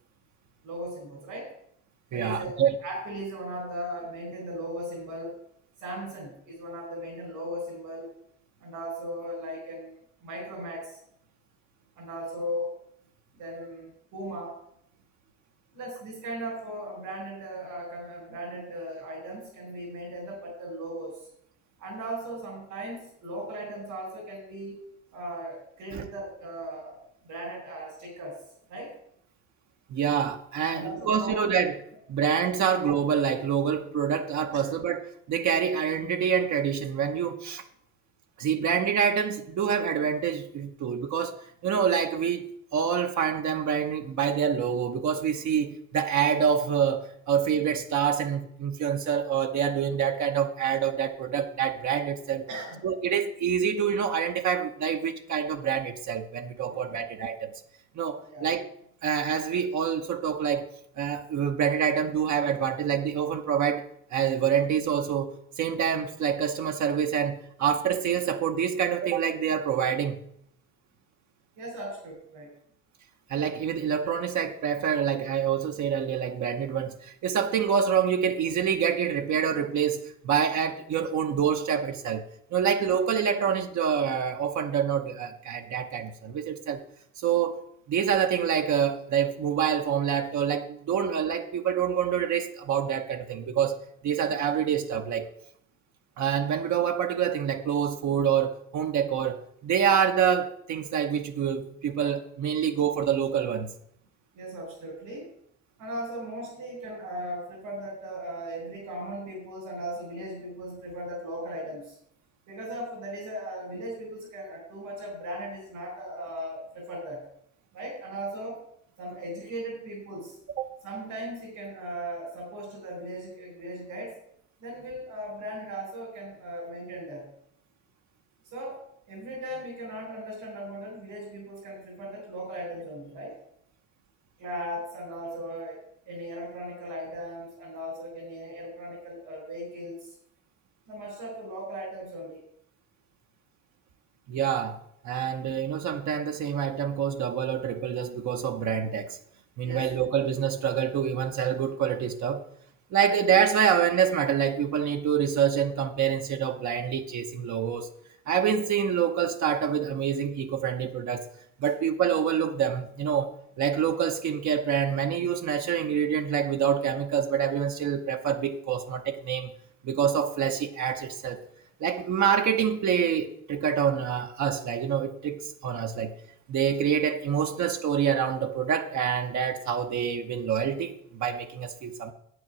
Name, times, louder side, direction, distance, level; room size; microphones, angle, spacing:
voice 1, 0.6-1.5 2.1-2.5 2.8-5.3 5.8-8.1 8.6-11.0 12.0-12.7 13.3-14.6 15.7-21.3 21.8-24.7 25.1-27.0 27.2-28.3 28.7-28.9 30.7-31.5 34.5-34.7 52.5-52.9 56.7-57.1 58.3-58.5 71.6-72.5 104.3-105.3 105.8-111.9 112.5-117.2 117.7-118.6 119.0-120.4 120.8-124.2 124.6-127.3 128.5-128.8 129.1-133.3 134.4-135.8 136.0-140.1 140.9-142.4 149.6-149.9, right 1 dB, 90° right, 4.6 m, -37 dB
voice 2, 2.1-2.7 25.9-26.0 29.9-31.8 32.1-35.0 35.3-37.6 38.4-42.4 42.7-52.5 52.8-57.5 58.0-58.6 59.0-60.7 61.0-63.9 64.1-70.2 73.3-82.2 82.5-86.8 87.2-87.6 87.9-93.8 94.0-95.3 96.2-103.7 120.6-120.7 144.3-144.8 145.0-149.2 149.6-152.4 152.9-157.9 158.3-161.3 161.6-169.5 169.8-171.4 171.8-176.1 176.5-182.1, right 8 dB, 70° right, 0.9 m, -26 dB
8.6 x 8.1 x 6.2 m
cardioid pair, 90°, 30 cm